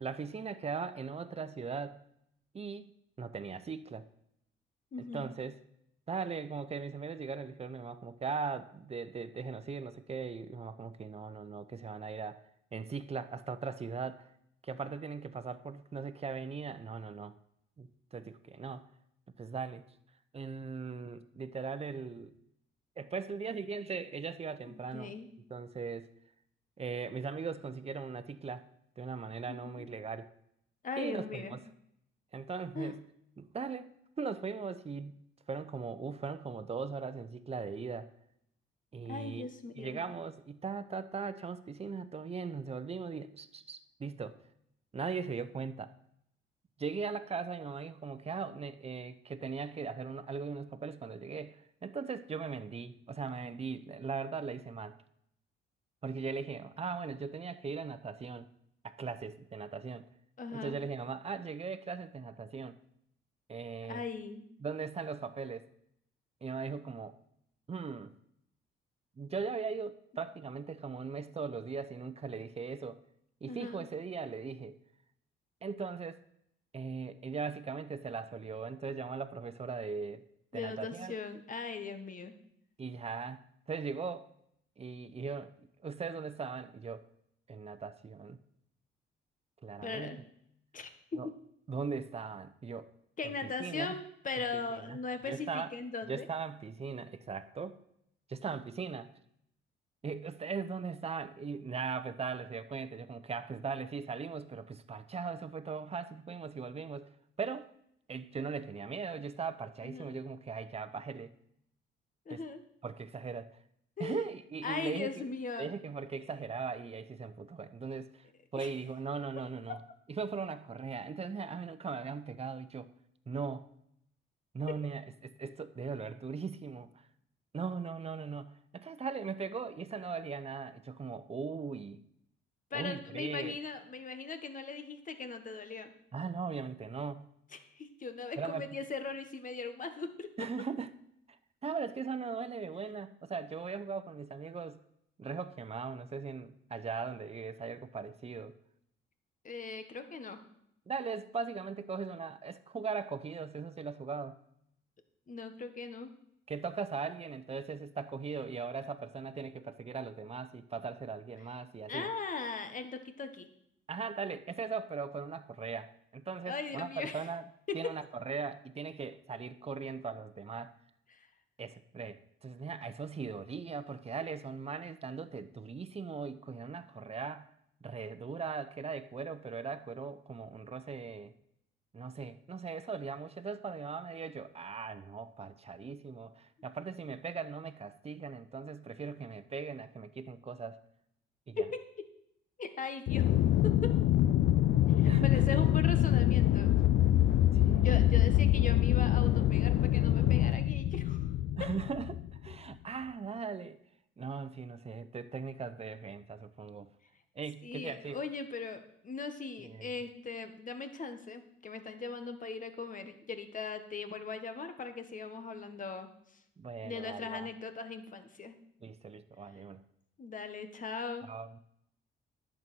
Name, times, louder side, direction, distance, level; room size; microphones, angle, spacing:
voice 1, 0.0-2.0 2.5-4.0 5.1-5.6 6.1-12.4 12.7-14.3 14.6-17.4 17.8-18.8 19.4-19.8 20.3-22.3 23.0-25.2 25.5-26.1 26.8-28.7 29.0-30.3 31.0-31.6 32.3-33.0 33.4-33.9 34.2-35.2 35.5-38.1 38.9-39.5 39.8-44.4 44.9-45.9 46.8-55.0 56.0-58.5 58.8-60.0 60.5-62.8 63.5-64.0 64.6-65.6 66.4-67.2 67.7-68.1 69.2-73.0 73.4-74.8 75.6-76.2 76.7-80.2 80.5-81.1 82.8-84.3 84.8-85.5 85.8-87.0 87.5-88.4 89.6-90.2 91.2-91.3 91.7-92.9 93.4-94.0 94.9-95.0 95.3-95.7 96.1-97.8 98.3-99.1 100.0-107.1 107.4-107.7 108.1-111.3 112.3-112.4 112.8-113.5 114.0-115.2 115.6-118.3 118.5-119.8 120.1-122.9 123.3-123.7 124.5-126.9 127.5-132.0 132.7-133.6 136.1-137.2 138.4-138.7 140.4-140.9 141.6-144.8 145.2-148.5 150.9-154.4 156.5-162.1 163.9-167.4 167.7-170.7 171.6-177.5 177.8-181.3 181.9-190.8 191.5-191.6 195.1-195.3 197.5-197.9 201.6-203.8 204.2-206.9 207.3-208.2 209.6-209.9 216.6-217.5 218.8-219.8 221.2-221.6, right 5 dB, 30° right, 0.9 m, -39 dB
voice 2, 4.9-5.3 24.7-25.3 29.5-29.9 30.8-31.6 32.7-32.9 39.1-40.0 60.4-60.8 63.9-64.4 73.5-73.8 80.5-82.3 89.8-90.2 90.7-91.3 93.2-96.3 109.8-110.2 112.2-112.6 114.0-114.3 114.6-115.7 118.6-118.7 132.7-135.9 137.5-140.3 149.4-150.4 155.3-156.1 161.9-163.5 166.5-167.3 167.7-167.9 171.1-171.3 191.6-192.1 192.6-193.3 193.6-193.9 194.9-196.7 197.8-201.3 201.6-201.7 207.6-216.4 216.8-218.5 220.2-221.3, left 4 dB, 40° left, 1.5 m, -39 dB
Aircraft, 193.1-202.5, left 13 dB, 70° left, 0.4 m, -25 dB
11.0 x 7.5 x 6.2 m
cardioid pair, 90°, 20 cm